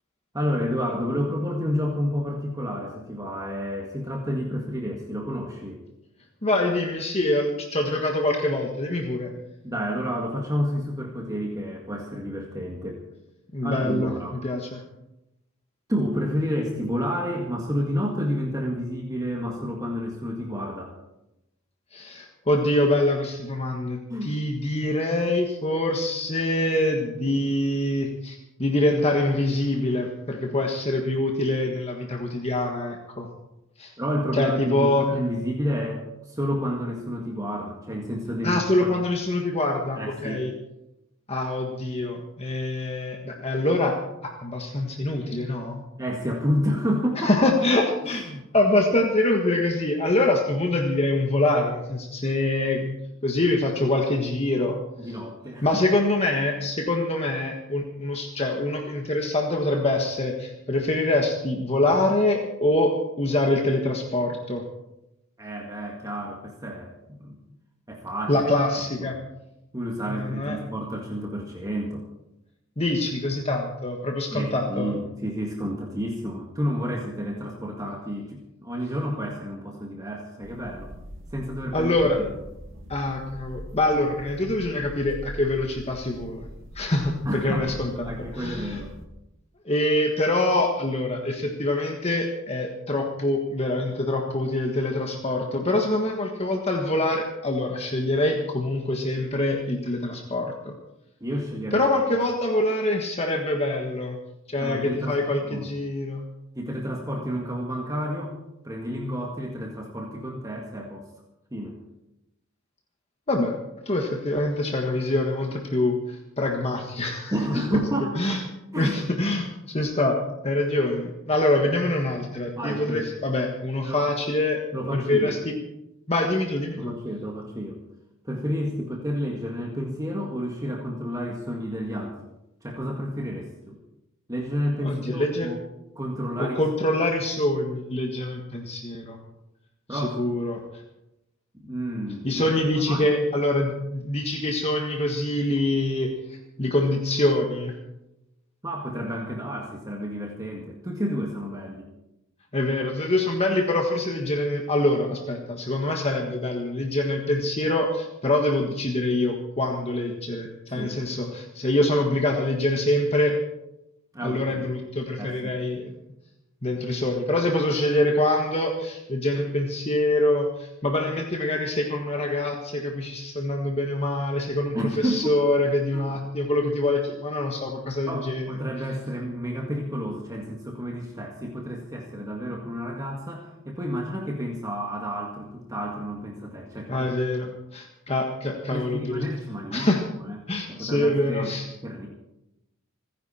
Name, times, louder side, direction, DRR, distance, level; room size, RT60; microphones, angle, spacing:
voice 1, 0.3-5.8 9.6-13.0 13.6-14.4 15.9-20.9 24.1-24.4 34.0-39.0 40.0-40.4 46.0-47.3 48.0-48.1 55.0-55.8 65.4-67.4 67.9-68.4 69.0-69.1 69.7-72.0 74.3-80.9 81.3-82.3 87.3-88.9 101.2-101.9 104.6-105.7 106.6-108.4 108.6-111.1 111.5-111.8 117.3-118.1 118.7-119.1 122.6-123.1 123.8-124.0 124.7-125.3 126.8-127.8 128.2-132.3 132.6-133.8 134.3-135.6 136.0-136.6 139.9-140.3 141.5-142.4 142.7-143.1 148.6-151.9 160.7-160.9 164.1-164.7 165.2-165.6 174.7-175.4 175.9-176.1 178.1-187.1 188.7-189.9 190.2-190.4 190.7-191.5 191.8-192.1, equal, 15° right, 0 dB, 1.9 m, -30 dB
voice 2, 6.4-9.3 13.5-14.1 14.4-14.8 21.9-33.3 33.8-33.9 34.3-35.1 38.4-40.5 41.3-44.0 44.2-45.8 47.2-52.9 53.2-54.8 55.6-64.7 68.3-69.2 70.1-70.6 72.8-74.9 81.7-82.2 82.9-86.5 86.7-88.8 89.6-100.7 101.7-104.2 104.5-106.2 113.3-113.5 113.8-117.8 118.1-118.4 118.8-120.2 120.4-124.6 124.9-125.5 126.1-126.9 134.8-135.5 136.4-139.2 139.9-140.8 142.2-147.7 152.5-163.4 164.2-165.9 166.6-178.4 186.9-189.2 189.7-190.0 190.5-191.7, left 1 dB, 30° left, 2 dB, 1.5 m, -25 dB
sound 1, 80.4-89.1, equal, 65° right, 2.6 m, -42 dB
27.5 x 10.5 x 4.4 m, 0.89 s
head